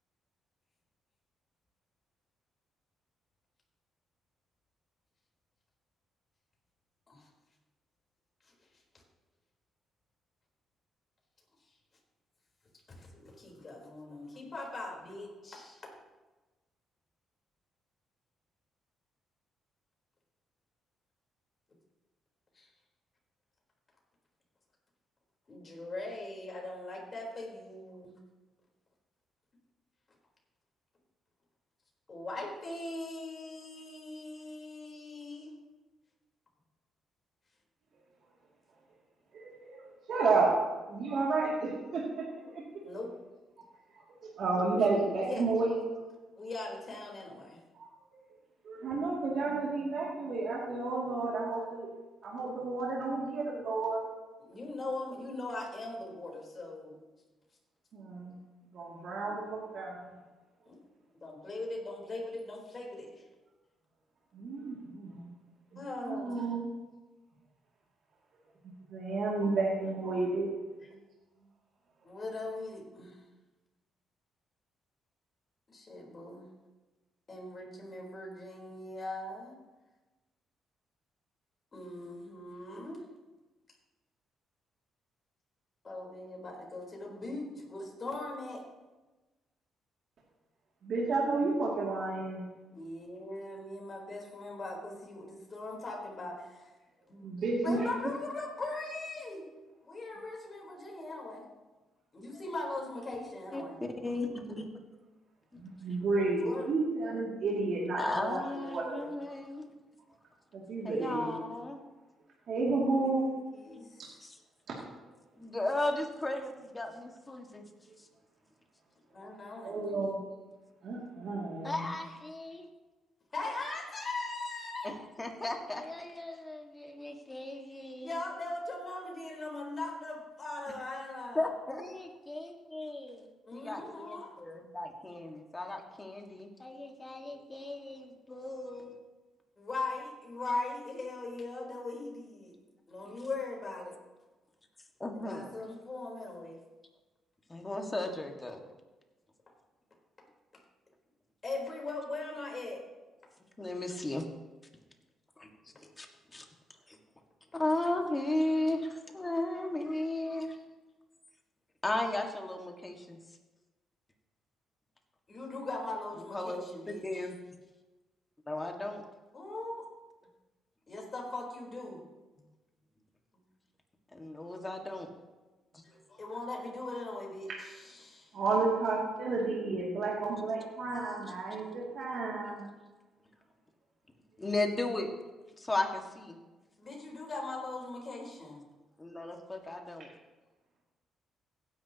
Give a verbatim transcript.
Keep got going on. Keep pop out, bitch. Dre, I don't like that for you. Wifey. Shut up. You alright? Nope. Oh, you gotta get back from away? We out of town anyway. I know, because y'all could evacuate. I said, oh Lord, I hope the, I hope the water don't get it, Lord. You know you know I am the water, so hmm. Gonna drown the fuck out. Don't play with it, don't play with it, don't play with it. Mm-hmm. Oh. Yeah, I'm back in waiting. What are we? Shit, boo. In Richmond, Virginia. Mm-hmm. Oh, man, about to go to the beach with Stormy. Bitch, I know you fucking lying. Yeah, me and my best friend about to go see what the storm talking about. Bitch, we in Richmond, Virginia, anyway. You see my notification, anyway. Great. You sound an idiot, not what. Hey, y'all. Hey, boo. Girl, this pregnancy got me sleeping. I know. Uh-uh. Hi, Auntie. Hey, Auntie. Y'all, that's what your mama did, and I'm gonna knock the bottle out. We got candy. Got candy. So I got candy. I just got a candy, boo. Right, right. Hell yeah, that's what he did. Don't you worry about it. Uh-huh. Got something for him anyway. I'm going to surgery though. Hey, Bree, where, where am I at? Let me see. Oh, he, I ain't got your little locations. You do got my little locations. No, I don't. Ooh. Yes, the fuck you do. And no, as I don't. It won't let me do it anyway, bitch. All this hostility is black on black crime. Now is the time. Now do it so I can see. Bitch, you do got my location. No, the fuck I don't.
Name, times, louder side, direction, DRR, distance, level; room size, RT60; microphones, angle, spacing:
voice 1, 12.9-15.9 22.5-22.7 25.5-28.1 32.1-35.5 42.8-43.1 44.7-44.9 45.2-45.6 46.4-47.6 54.4-57.0 60.6-60.8 61.2-63.2 65.7-66.4 72.0-73.2 75.7-76.5 77.3-79.5 81.7-83.0 85.8-88.6 92.7-96.7 97.1-97.3 97.6-99.5 99.8-101.5 102.1-103.8 106.4-106.7 113.0-113.1 113.5-114.2 119.1-119.8 123.3-124.9 128.0-131.5 133.5-134.4 139.6-142.5 142.9-144.0 145.1-146.6 151.4-152.8 165.3-167.3 169.3-169.9 170.9-172.0 175.8-178.3 186.8-188.6, left 2 dB, 35° left, -1 dB, 4.0 m, -40 dB
voice 2, 39.3-40.5 40.9-42.6 44.2-45.7 47.7-47.9 48.6-51.9 52.2-54.1 57.9-58.4 58.7-60.1 64.3-65.3 66.1-66.6 68.9-70.5 90.8-92.5 97.2-97.8 105.6-109.0 110.5-111.4 112.5-113.3 119.6-120.2 120.8-121.9 178.3-182.6, right 3 dB, 65° right, -5 dB, 2.6 m, -31 dB
voice 3, 103.5-104.7 105.5-105.6 108.0-109.7 110.8-111.8 114.2-114.4 115.4-117.7 121.6-122.7 124.8-128.2 131.4-133.3 133.5-139.0 145.0-145.5 147.5-148.6 153.6-154.2 155.4-155.5 156.0-156.1 156.3-156.5 156.9-157.0 157.5-160.6 161.8-163.2 166.3-167.3 168.5-169.0 174.1-175.1 175.7-175.8 184.4-185.1 185.6-186.4 189.0-190.1, left 2 dB, 20° left, 2 dB, 1.8 m, -35 dB
16.5 x 10.0 x 3.0 m, 1.2 s
cardioid pair, 90°, 0 cm